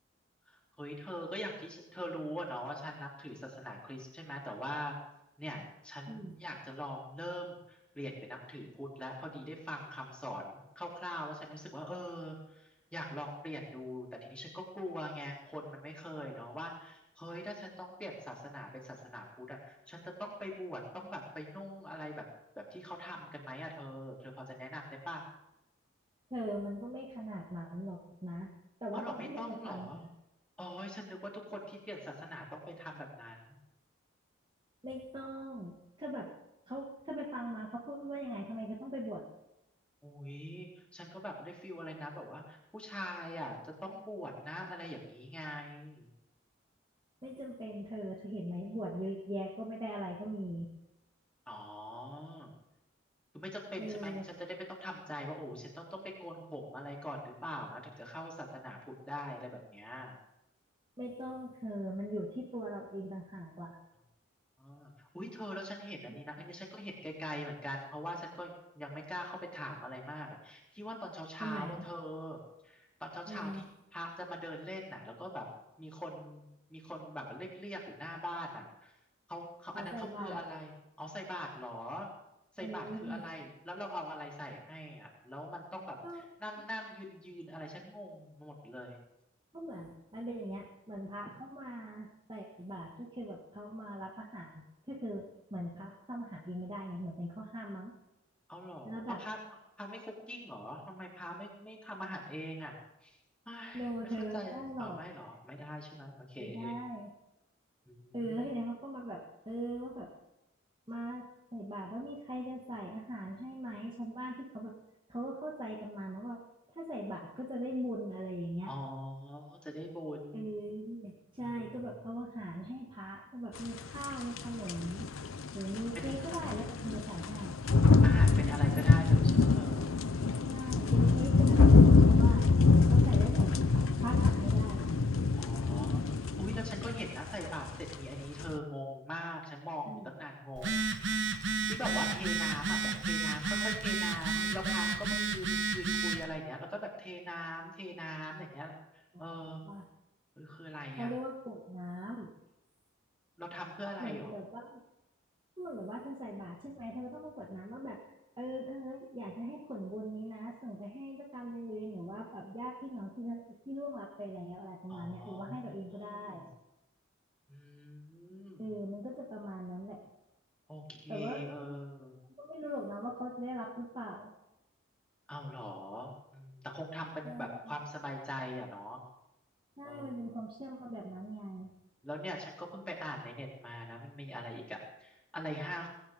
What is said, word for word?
เฮ้ยเธอก็อย่างที่เธอรู้อะเนาะว่าฉันนับถือศาสนาคริสต์ใช่ไหมแต่ว่าเนี่ยฉันอืมอยากจะลองเริ่มเปลี่ยนไปนับถือพุทธแล้วพอดีได้ฟังคำสอนคร่าวๆแล้วฉันรู้สึกว่าเอออยากลองเปลี่ยนดูแต่ทีนี้ฉันก็กลัวไงคนมันไม่เคยเนาะว่าเฮ้ยถ้าฉันต้องเปลี่ยนศาสนาเป็นศาสนาพุทธอะฉันจะต้องไปบวชต้องแบบไปนุ่งอะไรแบบแบบที่เขาทำกันไหมอะเธอเธอพอจะแนะนำได้ป่ะเธอมันก็ไม่ขนาดนั้นหรอกนะแต่ว่าตอนอ๋อเหรอไม่ที่ต้องเหรอ เธอทำโอ้ยฉันนึกว่าทุกคนที่เปลี่ยนศาสนาต้องไปทำแบบนั้นไม่ต้องเธอแบบเขาเธอไปฟังมาเขาพูดว่ายังไงทำไมเธอต้องไปบวชโอ้ยฉันก็แบบได้ฟีลอะไรนะแบบว่าผู้ชายอ่ะจะต้องบวชนะอะไรอย่างนี้ไงไม่จำเป็นเธอเธอเห็นไหมบวชเยอะแยะก็ไม่ได้อะไรก็มีอ๋อคือไม่จำเป็นเอใช่ไหมฉันอจะได้ไม่ต้องทำใจว่าโอ้ฉันต้องต้องไปโกนผมอะไรก่อนหรือเปล่านะถึงจะเข้าศาสนาพุทธได้อะไรแบบเนี้ยไม่ต้องเธอมันอยู่ที่ตัวเราเองต่างหากล่ะอ๋ออุ้ยเธอแล้วฉันเห็นอันนี้นะอันนี้ฉันก็เห็นไกลๆเหมือนกันเพราะว่าฉันก็ยังไม่กล้าเข้าไปถามอะไรมากอ่ะที่ว่าตอนเช้าอันไหนๆว่าเธอตอนอืเช้าๆที่มพระจะมาเดินเล่นน่ะแล้วก็แบบมีคนมีคนแบบเรียกเรียกอยู่หน้าบ้านน่ะเขาเขาอัเขานนั้นเขาคืใส่บาตรออะไรอ๋อใส่บาตรเหรอใส่อืบาตรคืออะไรมแล้วเราเอาอะไรใส่ให้อ่ะแล้วมันต้องแบบก็นั่งนั่งยืนยืนอะไรฉันงงหมดเลยก็เหมือนมันเป็นอย่างเงี้ยเหมือนพระเข้ามาใส่บาตรก็คือแบบเขามารับอาหารก็คือเหมือนพระทำอาหารเองไม่ได้ไงเหมือนเป็นข้อห้ามมั้งเอาเหรอแล้วแบบ เอาพระพระไม่คุกกิ้งเหรอทำไมพระไม่ไม่ทำอาหารเองอ่ะ อ้ายโนเธอไม่เข้าใจไม่ได้หรอกเอาไม่หรอไม่ได้ใช่ไหมโอเคไม่ได้อืเออแล้วทีนี้มเขาก็มาแบบเออว่าแบบมาใส่บาตรว่ามีใครจะใส่อาหารให้ไหมชาวบ้านที่เขาแบบเขาก็เข้าใจกันมานะว่าถ้าใส่บาตรก็จะได้บุญอะไรอย่างเงี้ยอ๋อจะได้บุญเอออืใช่ก็แบบเอามอาหารให้พระก็แบบมีข้าวมีขนมหรือมีเป็นเค้กก็ได้แล้วแต่เธอใส่ให้อาหารเป็นอะไรก็ได้เลยใช่ไหมเธอใช่เป็นเค้กเป็นอะไรก็ได้เพราะว่าเขาใส่ได้แต่พระสั่งไม่ได้อ๋ออุ้ยแล้วฉันก็เห็นนะใส่บาตรเสร็จมีอันนี้เธองงมากฉันมองอยู่ตั้งนานงงที่แบบว่าเทน้ำอ่ะแบบเทน้ำค่อยๆเทน้ำแล้วพระก็ไม่ยืนยืนคุยอะไรอย่างเงี้ยแล้วก็แบบเทน้ำเทน้ำอย่างเงี้ยเออว่าเออคืออะไรอ่ะเขาเรียกว่ากรวดน้ำ เราทำเพื่ออะไรเหมือนหรอแบบว่าเหมือนแบบว่าเธอใส่บาตรใช่ไหมเธอก็ต้องมากรวดน้ำว่าแบบเออเธออยากจะให้ผลบุญนี้นะส่งไปให้เจ้ากรรมนายเวรหรือว่าแบบญาติพี่น้องที่ที่ล่วงลับไปแล้วอะไรประอ๋มาณเนี้ยหรือว่าให้อตัวเองก็ได้อืมเออมันก็จะประมาณนั้นแหละโอเคแต่ว่าเออก็ไม่รู้หรอกนะว่าเขาจะได้รับหรือเปล่าเอาเหรออืมแต่คงทำเป็นแบบความสบายใจอ่ะเนาะใช่เอมันเป็นความอเชื่อมาแบบนั้นไงแล้วเนี่ยฉันก็เพิ่งไปอ่านในเน็ตมานะมันมีอะไรอีกอะอะไรห้า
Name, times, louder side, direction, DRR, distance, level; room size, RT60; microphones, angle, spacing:
voice 1, 0.5-4.9 5.4-22.2 22.6-25.2 28.9-30.0 30.6-33.6 40.0-43.6 43.8-46.1 51.5-52.5 53.3-60.2 64.6-72.4 72.6-75.5 75.8-78.9 79.3-80.7 81.0-82.1 82.6-89.0 91.2-91.3 98.5-99.4 99.8-102.7 103.0-103.2 103.5-106.8 107.9-108.5 118.7-120.6 121.4-121.9 125.9-126.2 127.2-127.4 128.0-129.9 135.3-141.1 141.7-149.6 150.4-151.1 153.4-154.4 164.9-166.5 167.5-168.7 170.7-172.2 175.3-179.0 179.8-180.3 182.0-185.9, equal, 5° left, -2 dB, 3.2 m, -43 dB
voice 2, 26.3-28.5 28.8-30.1 34.8-36.3 36.7-39.2 47.2-50.7 53.8-54.2 61.0-63.8 66.0-66.1 71.4-71.8 73.3-73.6 79.7-80.4 82.6-83.2 86.0-86.2 89.5-94.6 94.9-95.3 95.5-97.9 98.8-99.2 103.7-105.0 106.4-107.1 108.1-109.2 109.5-110.1 110.9-111.2 111.5-114.7 115.1-116.4 116.8-118.7 120.3-125.1 125.5-127.6 130.4-132.4 132.9-134.8 139.9-140.1 149.1-149.8 151.0-152.3 154.0-154.8 155.6-158.0 158.4-166.5 168.6-170.0 171.1-171.4 172.4-174.3 177.2-177.7 179.8-181.7, equal, 25° right, -2 dB, 1.9 m, -41 dB
sound 1, 123.9-125.5 125.7-138.0 138.4-138.5, left 4 dB, 85° left, 0.6 m, -25 dB
Telephone, 140.6-146.2, right 4 dB, 65° right, 1.1 m, -32 dB
19.5 x 16.5 x 3.7 m, 0.87 s
head